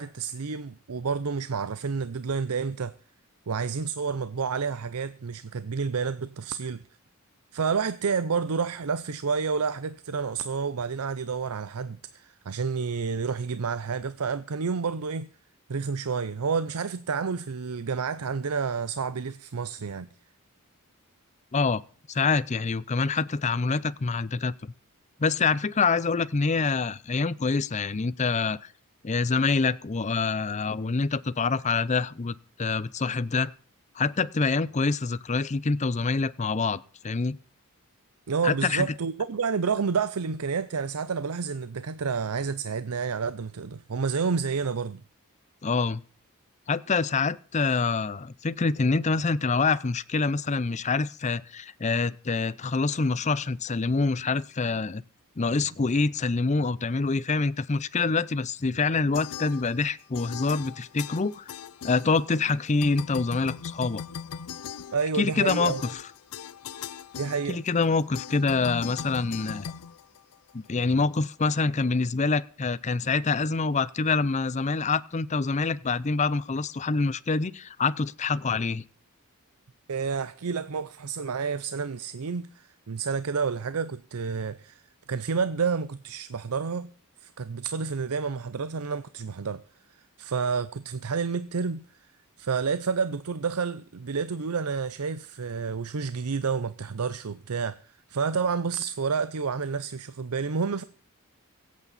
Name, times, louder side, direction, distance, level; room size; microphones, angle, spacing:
voice 1, 0.0-2.9 3.5-6.8 7.5-15.3 15.7-20.1 38.3-45.0 64.9-65.8 67.2-67.6 79.9-84.8 85.1-86.9 87.2-89.6 90.2-91.8 92.4-97.8 98.1-100.8, right 5 dB, 80° right, 0.6 m, -29 dB
voice 2, 21.5-21.8 22.1-24.7 25.2-28.7 29.0-33.5 34.0-37.4 38.4-38.9 45.6-46.0 46.7-55.0 55.4-61.4 61.8-64.0 65.2-66.0 67.5-69.7 70.5-78.8, left 4 dB, 30° left, 0.5 m, -26 dB
sound 1, 59.1-59.9 60.1-62.5 62.8-70.7, left 7 dB, 85° left, 0.5 m, -39 dB
24.0 x 8.4 x 4.1 m
head